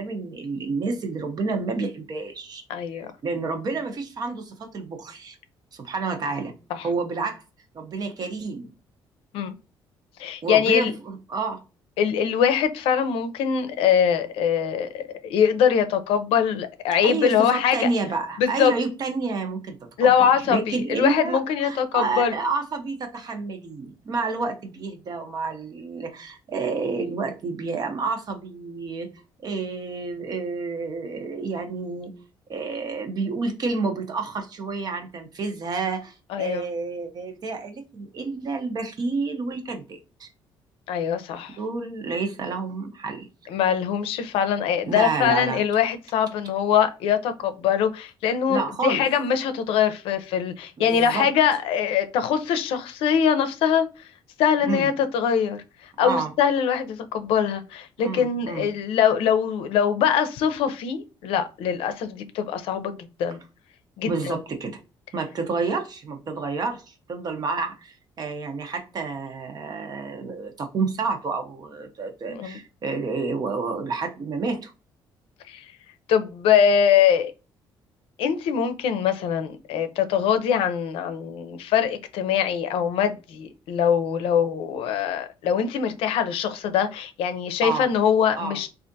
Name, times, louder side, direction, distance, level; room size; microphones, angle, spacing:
voice 1, 0.0-2.6 3.2-5.4 5.7-6.5 6.8-7.4 7.7-8.7 10.4-11.6 17.0-29.1 29.4-32.1 32.5-40.3 41.6-43.3 44.9-45.6 48.5-49.0 50.8-51.3 54.6-54.9 56.0-56.3 58.0-58.7 64.0-64.8 65.1-74.7 87.6-87.9 88.4-88.6, right 4 dB, 45° right, 0.8 m, -29 dB
voice 2, 2.7-3.1 6.8-6.9 9.3-9.5 10.2-10.9 12.0-17.9 18.4-18.7 20.0-22.3 36.3-36.6 40.9-41.6 43.5-53.9 54.4-63.4 64.0-64.4 72.3-72.6 75.5-75.7 76.1-77.3 78.2-88.7, left 8 dB, 85° left, 0.5 m, -23 dB
3.3 x 2.4 x 2.6 m
cardioid pair, 110°, 9 cm